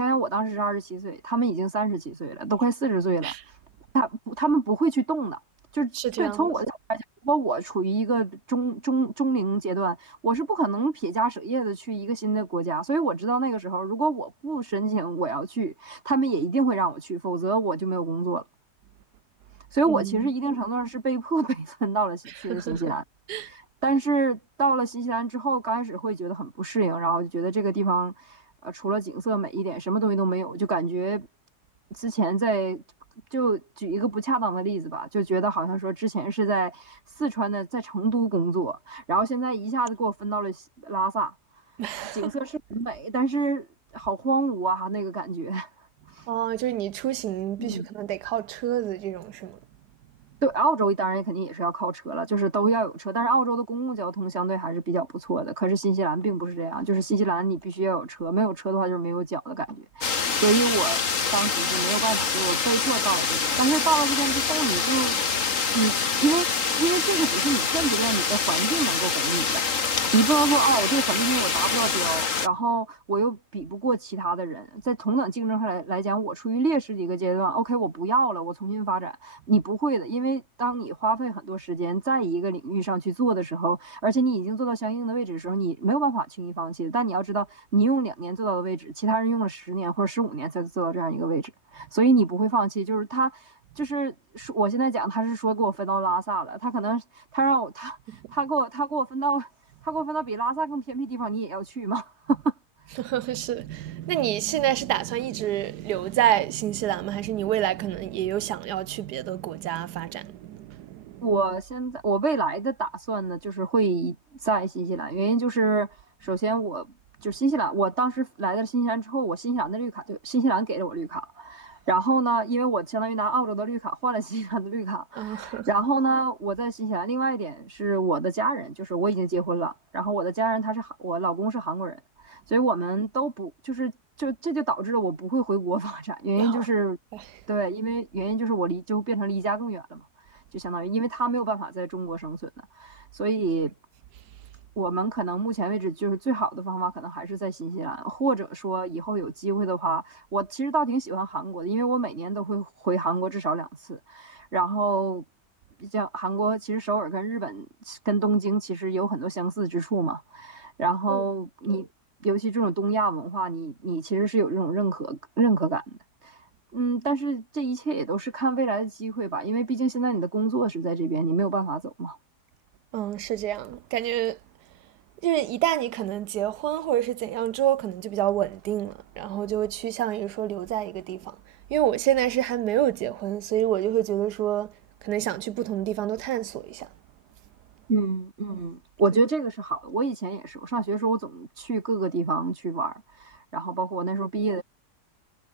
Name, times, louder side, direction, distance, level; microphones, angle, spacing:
voice 1, 0.0-3.6 3.9-5.4 5.7-18.4 19.7-23.0 23.3-31.3 31.9-32.8 33.3-41.3 42.1-43.7 43.9-45.7 46.1-46.3 47.6-47.9 50.4-61.1 61.3-65.2 65.7-69.6 70.0-99.5 99.8-102.5 111.2-116.9 117.2-132.0 132.2-133.9 134.2-137.0 137.5-142.5 142.8-143.7 144.8-155.2 155.8-161.9 162.2-165.8 166.2-166.4 166.7-172.2 187.9-194.6, right 4 dB, 40° right, 2.6 m, -26 dB
voice 2, 5.9-6.6 19.8-20.3 22.2-23.0 23.3-23.5 41.8-42.4 46.3-49.6 98.1-98.2 102.3-102.4 102.9-111.4 125.1-125.7 136.4-136.7 137.1-137.4 161.1-161.2 172.9-174.4 175.2-181.4 181.7-184.7 185.0-186.9 188.5-188.6 189.1-189.2, right 12 dB, 80° right, 1.3 m, -28 dB
sound 1, 60.0-72.5, left 5 dB, 50° left, 2.3 m, -25 dB
omnidirectional pair, 1.7 m